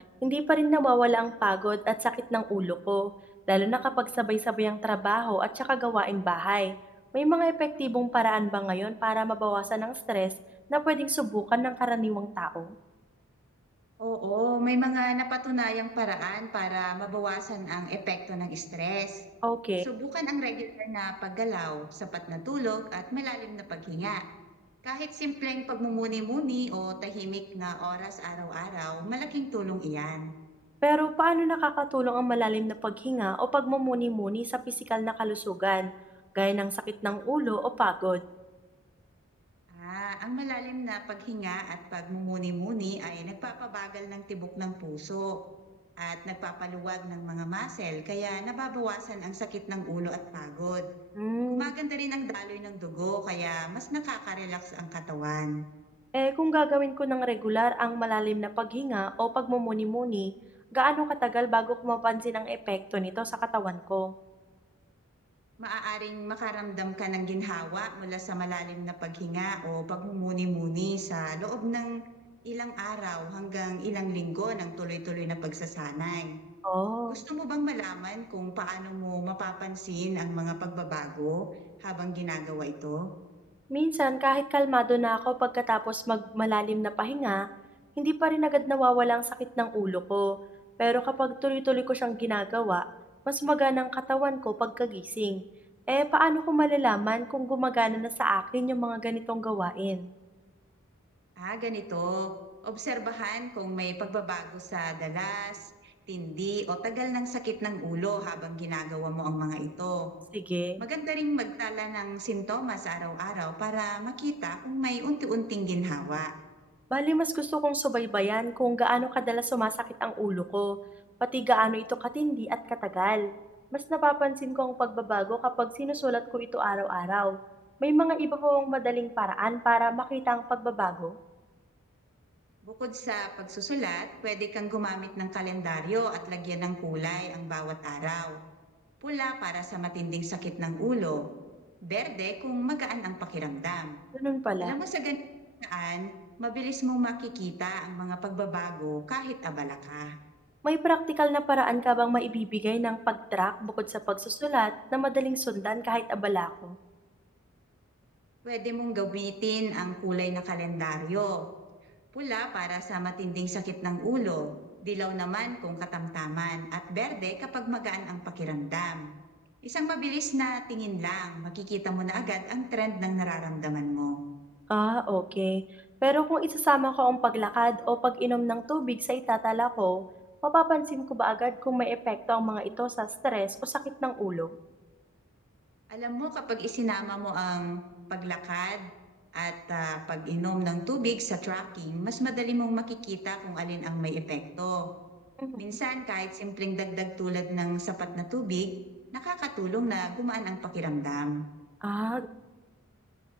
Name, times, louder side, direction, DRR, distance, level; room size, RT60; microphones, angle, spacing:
voice 1, 0.2-3.1 3.5-6.8 7.1-10.3 10.7-12.7 19.4-19.8 30.8-35.9 36.3-38.2 51.2-51.7 56.1-60.3 60.7-64.1 76.6-77.2 83.7-87.5 88.0-89.3 89.6-90.4 90.8-92.8 93.3-95.4 95.9-100.1 110.3-110.8 116.9-120.8 121.3-123.3 123.7-127.4 127.8-131.2 144.1-144.8 150.6-156.8 174.7-175.6 176.0-180.0 180.4-183.7 184.0-184.5 195.4-195.6 201.8-202.3, right 1 dB, 5° right, 10 dB, 0.4 m, -27 dB
voice 2, 14.0-19.2 19.8-24.2 24.8-30.3 39.7-45.4 46.0-50.9 51.5-55.6 65.6-72.0 72.4-76.4 77.0-81.5 81.8-83.1 101.4-102.3 102.6-105.6 105.8-110.1 110.8-116.3 132.6-138.4 139.0-141.3 141.8-144.0 144.6-145.2 145.6-146.1 146.4-150.2 158.4-161.5 162.1-164.5 164.8-169.1 169.6-174.2 185.9-187.8 188.1-188.9 189.3-194.9 195.6-198.7 199.1-201.4, right 2 dB, 50° right, 7 dB, 1.0 m, -32 dB
24.5 x 22.5 x 2.3 m, 1.4 s
head